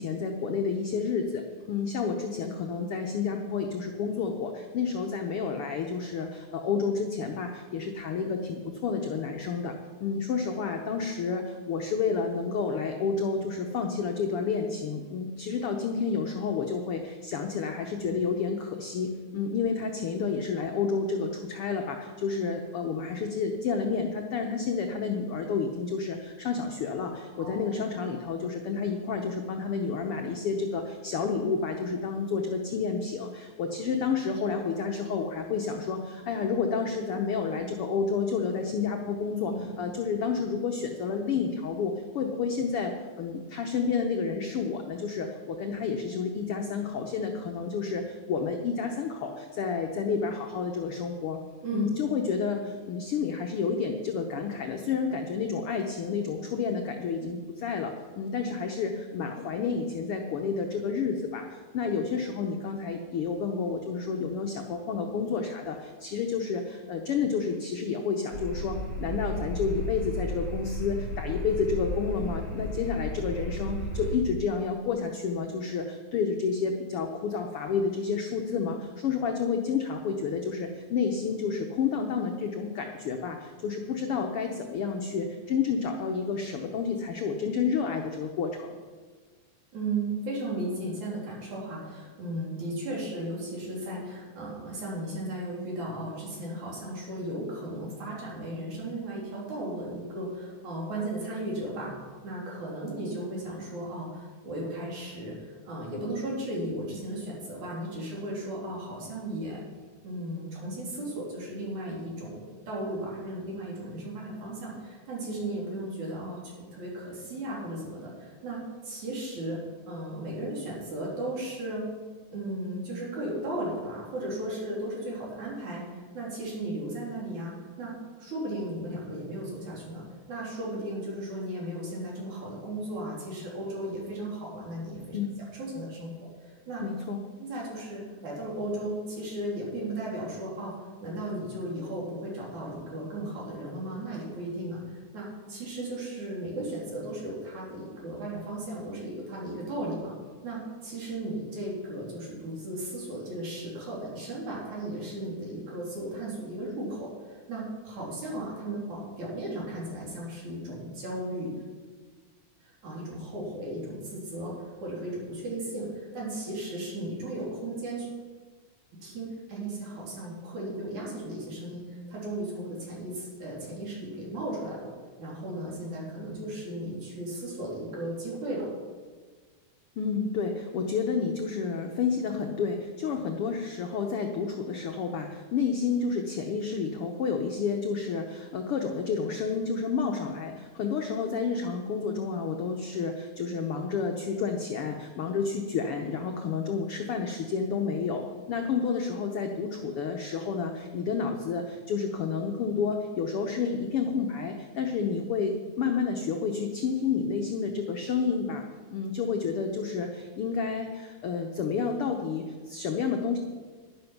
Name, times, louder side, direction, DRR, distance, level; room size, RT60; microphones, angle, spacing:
voice 1, 0.0-39.5 39.8-51.4 51.7-88.8 135.1-135.4 136.8-137.2 180.0-208.6 208.9-213.4, left 5 dB, 80° left, 3 dB, 1.3 m, -30 dB
voice 2, 27.4-27.8 39.5-39.8 51.6-51.9 89.7-101.9 102.2-105.3 105.6-109.6 110.0-116.4 116.7-119.6 119.9-121.8 122.3-127.9 128.2-135.2 135.6-136.3 136.7-136.8 137.4-140.7 141.0-150.1 150.4-161.5 162.6-168.1 169.0-174.9 175.2-178.6, right 1 dB, 65° right, -5 dB, 4.7 m, -35 dB
sound 1, 68.3-74.1, left 1 dB, 45° right, 4.3 m, -34 dB
11.0 x 10.5 x 5.9 m, 1.5 s
omnidirectional pair, 3.6 m